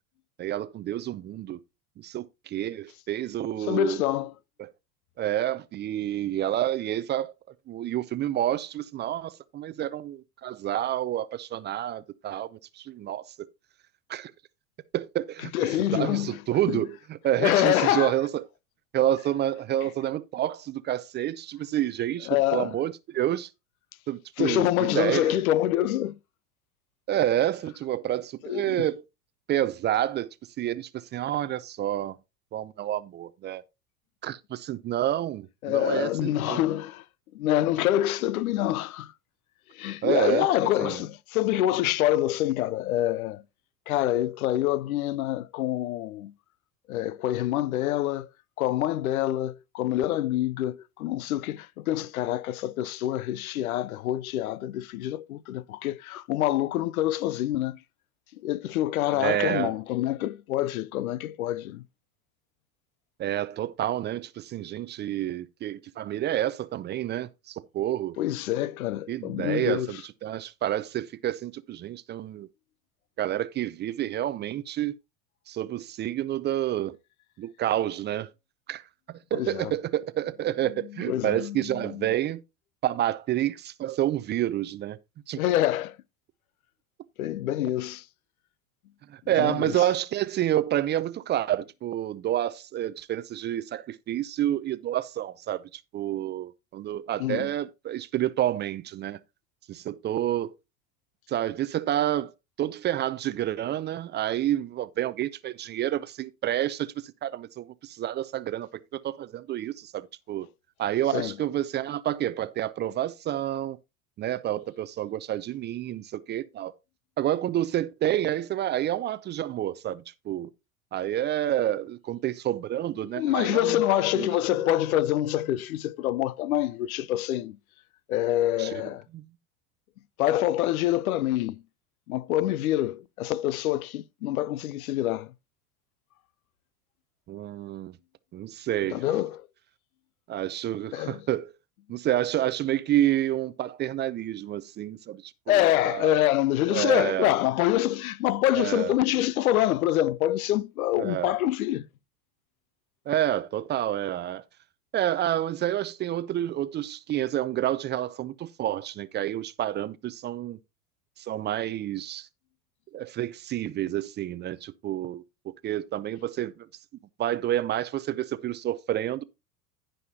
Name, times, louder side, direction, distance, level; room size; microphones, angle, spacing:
voice 1, 0.4-1.6 2.0-4.0 4.6-4.7 5.2-7.3 7.7-13.5 14.1-14.3 14.9-15.5 15.9-18.4 18.9-23.5 24.1-25.4 27.1-28.9 29.5-30.3 30.6-32.1 32.5-33.6 34.2-36.6 40.0-40.5 40.8-41.0 59.1-59.8 63.2-68.2 69.1-72.5 73.2-74.9 75.5-77.0 77.4-78.3 78.7-78.8 79.1-82.4 82.8-85.0 85.3-85.4 89.1-99.2 99.7-100.5 101.3-102.3 102.6-110.5 110.8-113.8 114.2-116.7 117.2-120.5 120.9-124.3 128.6-128.8 129.1-129.2 137.3-138.0 138.3-139.0 140.3-141.5 141.9-146.3 146.7-147.3 148.5-148.9 151.0-151.3 153.1-154.4 154.9-160.6 161.2-162.3 162.9-165.2 165.6-166.7 167.2-169.2, right 12 dB, 25° right, 0.5 m, -29 dB
voice 2, 3.6-4.3 15.5-16.4 16.7-16.8 17.4-18.1 22.3-22.7 24.4-26.2 28.4-28.9 35.6-37.0 37.3-39.1 39.7-43.4 43.9-46.3 46.9-48.3 48.6-57.8 58.4-61.8 68.2-70.0 79.3-79.7 81.1-82.1 85.4-86.0 87.2-88.0 89.4-89.8 97.2-97.5 111.1-111.4 123.1-127.6 128.1-129.0 130.2-131.6 132.1-135.3 138.9-139.5 140.9-141.2 145.5-151.8, left 14 dB, 70° left, 0.7 m, -26 dB
15.0 x 5.6 x 2.8 m
hypercardioid pair, 85°, 44 cm